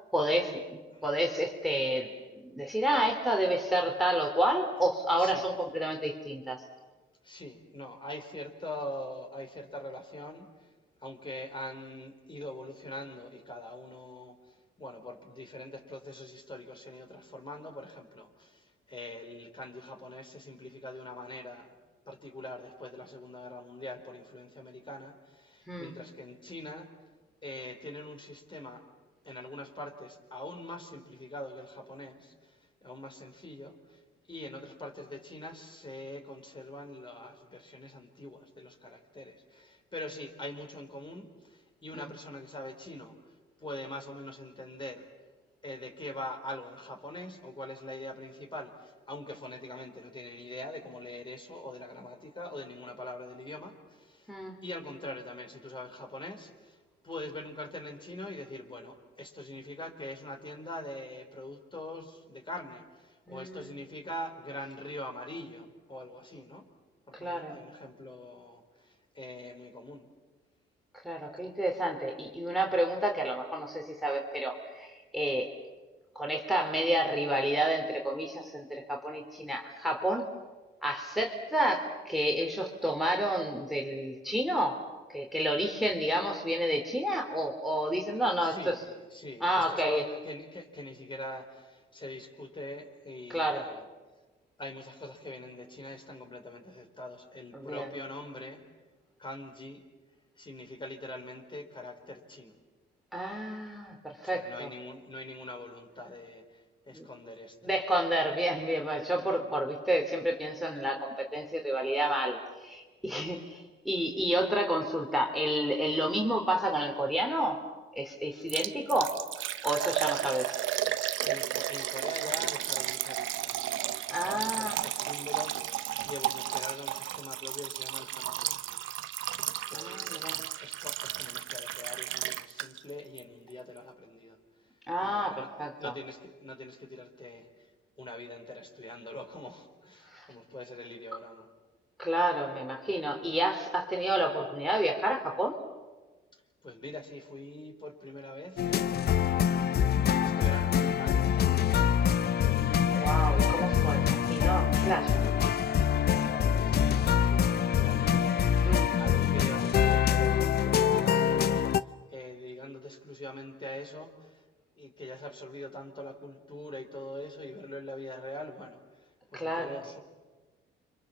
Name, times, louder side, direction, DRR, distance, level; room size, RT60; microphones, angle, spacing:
voice 1, 0.1-0.6 1.0-6.6 25.7-25.9 41.9-42.0 54.3-54.5 63.3-63.7 67.1-67.6 71.0-75.5 76.1-80.3 80.8-84.8 85.1-88.8 89.4-90.0 93.3-93.7 97.5-97.9 103.1-104.7 106.9-107.1 107.6-117.6 117.9-119.2 119.6-120.6 124.1-124.8 129.7-130.4 134.9-135.9 140.0-140.3 142.0-145.6 152.9-155.4 158.6-158.9 169.3-169.8, right 1 dB, ahead, 1 dB, 3.1 m, -30 dB
voice 2, 7.2-10.7 11.0-21.7 22.1-26.9 27.4-28.8 29.2-34.0 34.3-43.1 43.6-45.0 45.6-54.3 54.6-66.7 67.1-70.1 88.4-93.8 94.6-98.6 99.2-99.8 100.4-102.5 104.2-107.6 109.4-109.5 120.2-120.3 121.2-123.8 124.1-128.6 129.7-130.3 130.5-134.4 134.6-134.7 135.0-135.5 135.8-137.7 138.0-141.5 146.3-152.0 156.2-158.7 159.0-164.5 164.8-170.0, left 1 dB, 25° left, 5 dB, 4.4 m, -43 dB
Liquid, 118.5-132.9 133.2-133.3 133.8-133.9, right 13 dB, 80° right, 0.9 m, -33 dB
sound 1, 148.6-161.8, left 8 dB, 55° left, 0.8 m, -25 dB
29.5 x 25.5 x 7.4 m, 1.3 s
cardioid pair, 90°, 20 cm